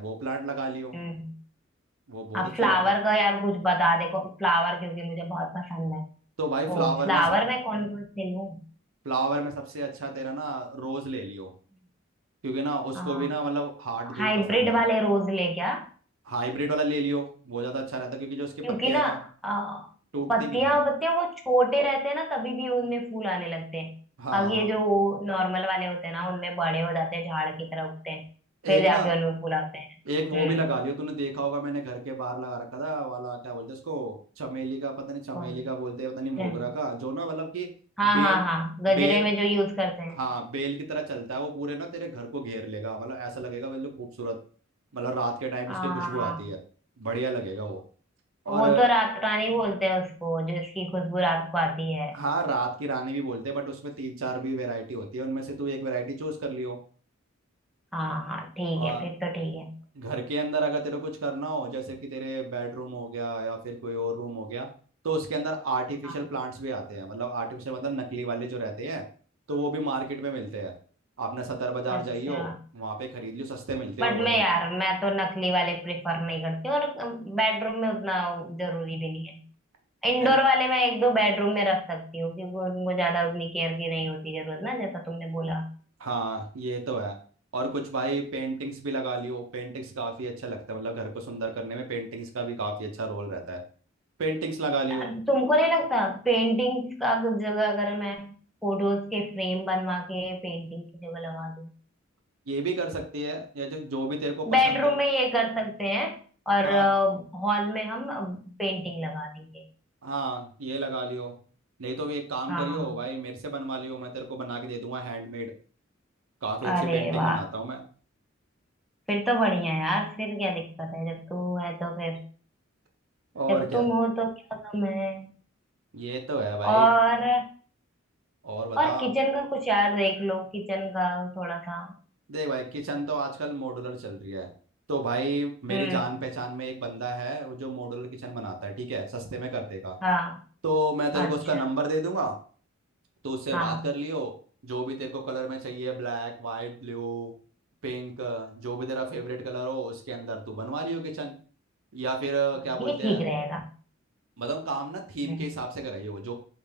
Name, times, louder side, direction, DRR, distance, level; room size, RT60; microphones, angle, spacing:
voice 1, 0.0-1.0 2.1-2.8 6.4-7.4 9.0-11.5 12.4-14.8 16.3-19.2 20.1-20.8 24.2-24.7 28.6-29.1 30.1-37.7 38.0-38.4 38.9-39.2 40.2-44.4 44.9-46.6 47.0-47.8 48.5-48.9 52.1-56.8 58.7-59.1 60.0-64.7 65.0-69.0 69.5-70.7 71.2-74.4 80.2-80.4 86.0-87.2 87.5-93.6 94.2-95.1 102.5-105.0 106.6-106.9 110.0-111.4 111.8-115.5 116.4-117.8 123.3-123.9 125.9-126.9 128.4-129.1 132.3-134.5 134.9-140.0 140.6-142.3 143.2-144.3 144.6-147.3 147.8-151.4 151.9-153.2 154.4-156.3, right 2 dB, 90° right, 4 dB, 0.7 m, -31 dB
voice 2, 0.9-1.3 2.3-6.0 6.7-8.6 12.9-13.3 14.1-15.9 18.6-19.9 20.3-23.9 24.3-28.2 28.7-29.9 30.3-30.7 35.3-35.6 36.4-36.6 38.0-40.2 45.7-46.4 48.5-52.2 57.9-59.7 66.0-66.1 71.9-72.5 74.0-79.4 80.0-85.7 94.9-98.4 98.6-101.7 104.5-106.2 106.5-109.6 112.5-112.9 116.6-117.4 119.1-122.2 123.5-124.3 124.6-125.3 126.6-127.4 128.8-131.9 135.7-136.0 140.0-140.3 141.1-141.3 143.5-143.8 152.8-153.7 155.2-155.5, right 1 dB, ahead, 0 dB, 0.6 m, -26 dB
3.3 x 2.5 x 3.3 m, 0.42 s
head